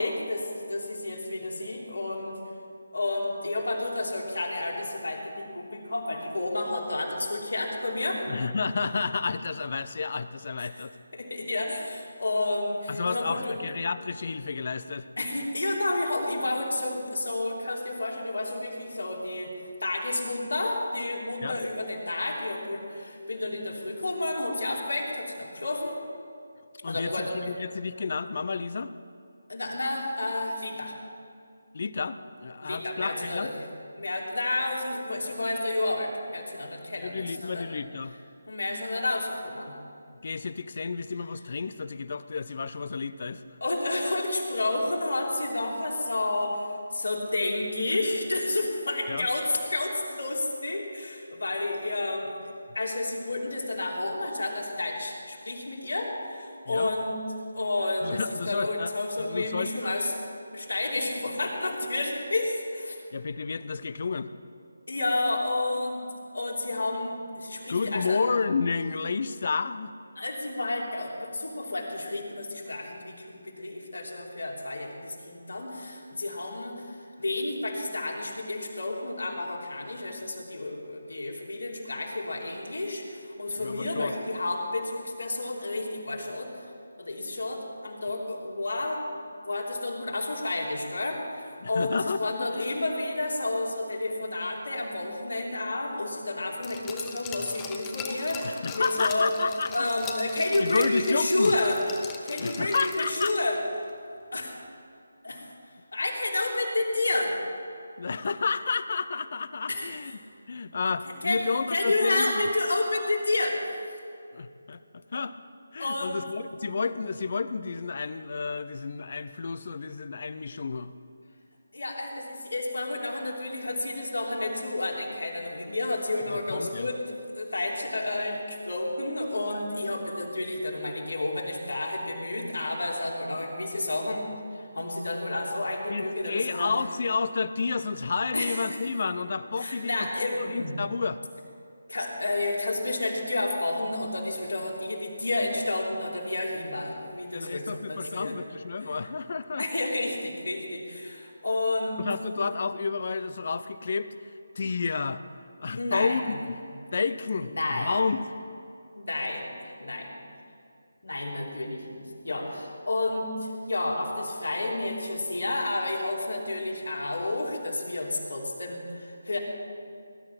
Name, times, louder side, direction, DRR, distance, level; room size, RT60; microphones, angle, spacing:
voice 1, 0.0-2.4 2.9-8.3 10.6-10.7 11.1-13.5 15.2-19.5 19.8-26.0 26.9-27.4 29.5-30.9 32.6-33.7 33.9-37.8 38.5-39.7 43.6-57.2 57.5-60.2 60.5-63.0 64.9-66.1 66.3-68.2 70.1-86.7 87.0-89.0 89.4-99.4 99.7-101.8 102.2-103.9 104.3-104.6 105.2-105.5 105.9-107.4 109.7-109.9 111.2-111.4 111.7-113.8 115.8-116.2 121.7-134.3 134.5-136.7 138.3-138.8 139.6-140.7 141.9-148.4 148.8-149.0 149.6-152.0 155.7-156.4 157.4-158.0 159.0-160.2 161.0-169.4, left 2 dB, 70° left, -2 dB, 3.2 m, -30 dB
voice 2, 8.3-10.9 12.9-15.1 21.4-21.6 26.8-28.9 31.7-33.5 37.0-38.1 40.2-43.4 49.1-49.3 56.7-56.9 58.0-58.9 59.2-59.9 63.1-64.3 67.7-69.9 83.6-84.1 91.6-92.7 98.4-99.9 100.6-101.5 102.4-103.3 108.0-110.1 110.5-112.3 114.3-115.3 115.7-120.9 126.5-126.9 135.9-140.1 140.4-141.2 147.3-149.6 152.0-154.1 154.6-155.2 155.6-156.4 156.9-158.2, left 4 dB, 45° left, 14 dB, 0.6 m, -30 dB
Glass, 96.6-103.6 103.9-104.0, left 6 dB, 15° left, 0.9 m, -41 dB
19.5 x 10.5 x 5.8 m, 2.5 s
figure-of-eight pair, 155°, 0 cm